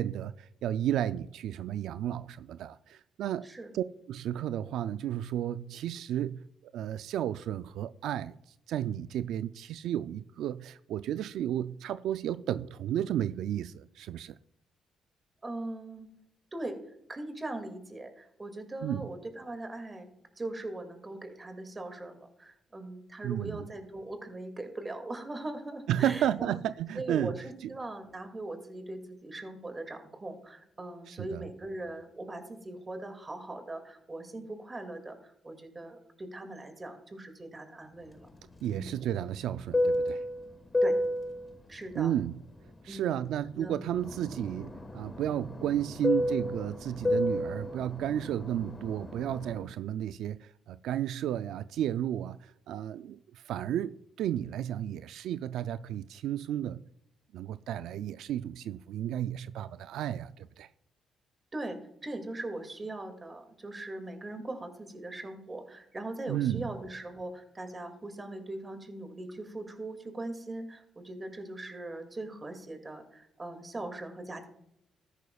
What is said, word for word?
见得要依赖你去什么养老什么的。那在是。这个时刻的话呢，就是说其实，呃，孝顺和爱在你这边其实有一个我觉得是有差不多是有等同的这么一个意思，是不是？嗯，对，可以这样理解。我觉得我嗯。对爸爸的爱就是我能够给他的孝顺了。嗯，他如果要嗯。再多，我可能也给不了了。嗯，所以我嗯，是希就望拿回我自己对自己生活的掌控。嗯，所是的。以每个人我把自己活得好好的，我幸福快乐的，我觉得对他们来讲就是最大的安慰了。也是最大的孝顺，对不对？对，是的。嗯，是啊，嗯，那如果他们自己，啊，不要关心这个自己的女儿，不要干涉那么多，不要再有什么那些，呃，干涉呀、介入啊，呃，反而对你来讲也是一个大家可以轻松地能够带来也是一种幸福，应该也是爸爸的爱呀，对不对？对，这也就是我需要的，就是每个人过好自己的生活，然后在有需要的嗯。时候，大家互相为对方去努力、去付出、去关心，我觉得这就是最和谐的，呃，孝顺和家庭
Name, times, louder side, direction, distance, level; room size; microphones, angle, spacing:
voice 1, 0.0-3.5 3.7-6.5 6.7-14.4 18.8-19.1 23.2-23.6 25.9-27.7 31.1-31.4 38.6-40.2 42.0-42.4 42.8-56.8 57.3-60.7 66.3-66.7, right 11 dB, 80° right, 0.3 m, -33 dB
voice 2, 15.4-16.1 16.5-16.8 17.1-26.6 27.0-38.3 38.7-38.9 40.8-41.0 41.7-42.1 42.9-43.2 43.5-43.8 61.5-74.5, right 2 dB, 25° right, 2.2 m, -40 dB
Fixed-wing aircraft airplane, 38.1-43.5 43.8-49.7, left 1 dB, 20° left, 1.4 m, -32 dB
13.5 x 11.0 x 2.3 m
cardioid pair, 90°, 0 cm